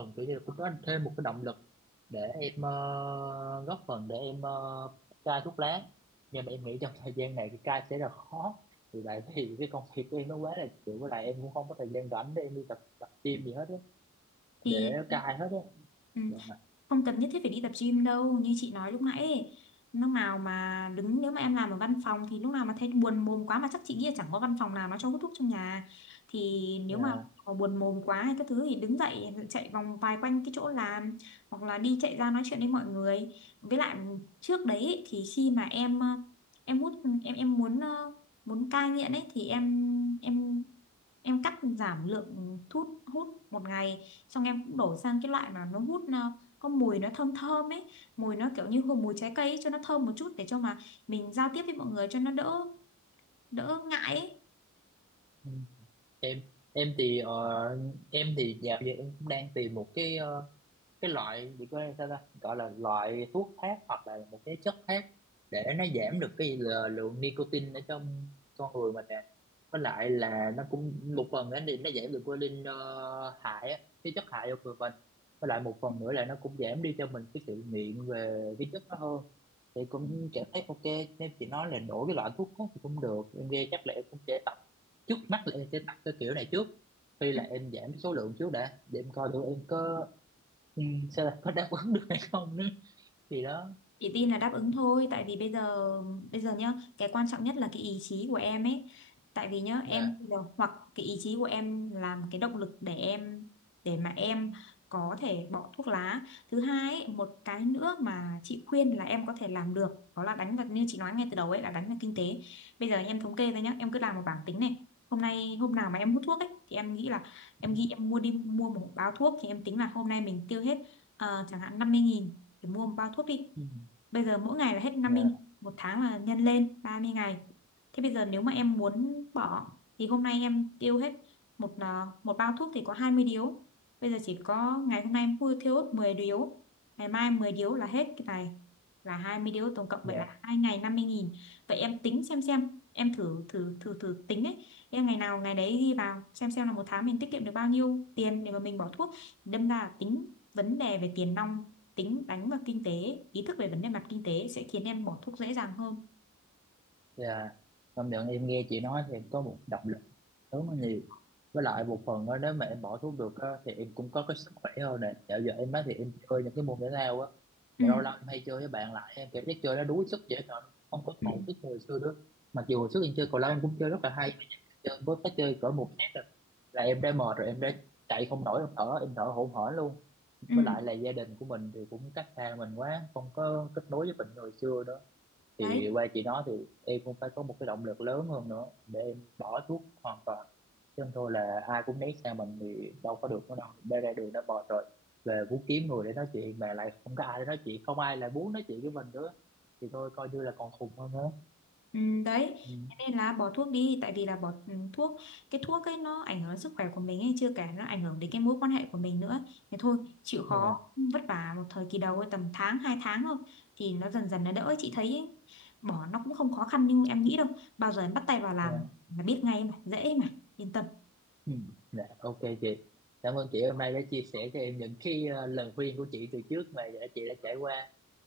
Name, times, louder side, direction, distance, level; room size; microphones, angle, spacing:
voice 1, 0.0-1.5 2.1-4.9 5.2-5.9 6.3-8.6 8.9-12.8 13.2-13.8 14.7-15.9 16.3-16.6 26.9-27.3 55.4-55.7 56.2-56.5 56.7-60.5 61.0-65.0 65.5-68.3 68.6-69.2 69.7-73.8 74.0-74.9 75.4-79.2 79.8-84.5 85.1-86.7 87.2-90.1 90.8-92.8 93.3-93.8 99.9-100.1 117.7-117.8 123.6-123.9 125.1-125.3 140.0-140.3 157.2-157.5 158.0-160.0 160.5-161.1 161.5-167.3 167.8-170.7 170.9-172.2 172.5-174.3 174.8-176.2 176.7-177.8 178.1-180.0 180.5-185.0 185.6-190.5 191.0-194.8 195.2-199.3 199.8-201.3 202.7-202.9 210.5-210.8 218.6-218.9 221.5-222.8 223.2-227.9, right 2 dB, 15° right, 0.6 m, -35 dB
voice 2, 16.1-16.5 16.9-19.5 19.9-27.2 27.5-36.2 36.7-38.2 38.5-40.6 41.2-52.7 53.5-54.4 80.0-80.1 94.0-99.1 99.4-103.4 103.8-114.8 115.1-120.9 121.2-122.3 122.6-123.5 124.1-125.3 125.6-127.4 127.9-129.7 130.0-131.2 131.6-133.6 134.0-136.6 137.0-138.6 139.0-150.3 150.5-151.7 152.0-156.0 167.8-168.0 171.2-171.5 180.5-180.8 185.6-185.8 201.9-202.7 203.0-209.4 209.7-213.4 213.8-220.9, left 3 dB, 60° left, 1.0 m, -32 dB
9.4 x 7.8 x 5.7 m
head